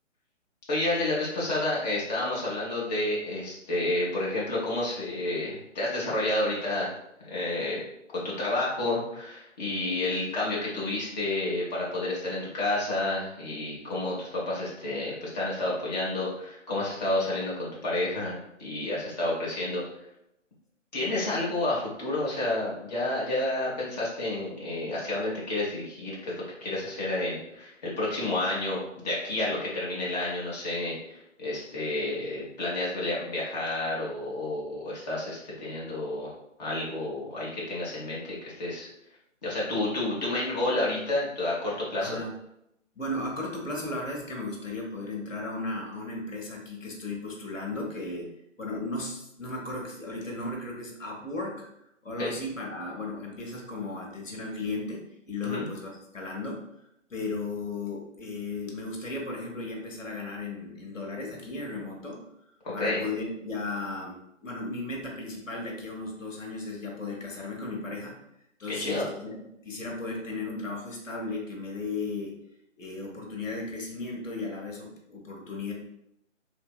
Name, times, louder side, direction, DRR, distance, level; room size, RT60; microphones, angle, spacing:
voice 1, 0.7-6.9 7.2-7.8 8.1-19.8 20.9-26.3 26.6-36.3 36.6-38.9 39.4-42.2 52.2-52.3 55.4-55.7 62.6-63.0 68.8-69.0, left 2 dB, 35° left, -6 dB, 0.8 m, -30 dB
voice 2, 42.0-42.3 43.0-48.3 48.6-51.6 52.0-56.6 57.1-62.2 62.7-68.2 68.6-72.4 72.8-75.7, left 2 dB, 80° left, -1 dB, 0.9 m, -35 dB
3.0 x 2.7 x 2.2 m, 0.82 s
figure-of-eight pair, 140°, 38 cm